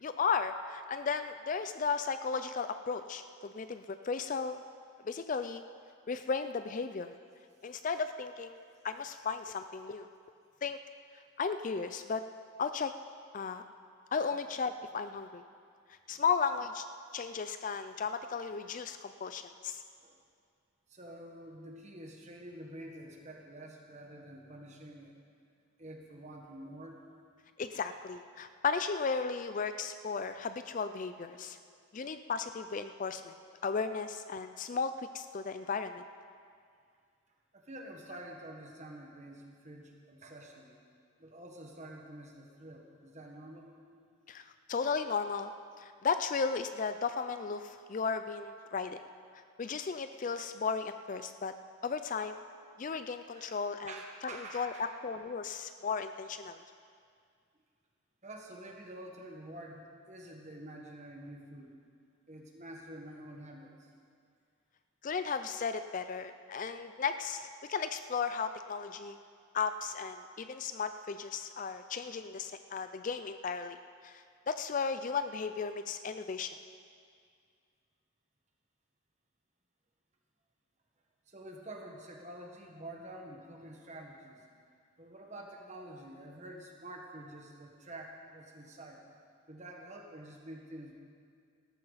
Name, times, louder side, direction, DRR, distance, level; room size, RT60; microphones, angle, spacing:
voice 1, 0.0-4.6 5.0-5.6 6.1-7.2 7.6-8.5 8.8-10.1 10.6-10.8 11.4-12.2 12.6-12.9 13.3-13.6 14.1-15.4 16.1-16.9 17.1-19.8 27.6-31.6 31.9-33.3 33.6-36.0 44.3-45.5 45.8-49.0 49.6-51.5 51.8-52.4 52.8-53.9 54.2-56.6 65.0-69.2 69.5-73.8 74.0-76.5, left 5 dB, 35° left, 10 dB, 0.3 m, -35 dB
voice 2, 20.9-25.1 25.8-27.0 37.5-40.7 41.2-43.8 53.3-53.6 53.9-54.9 58.2-61.8 62.3-63.9 81.3-84.4 85.0-89.0 89.5-91.0, right 1 dB, 30° right, 1 dB, 1.5 m, -48 dB
18.0 x 13.5 x 4.1 m, 2.2 s
head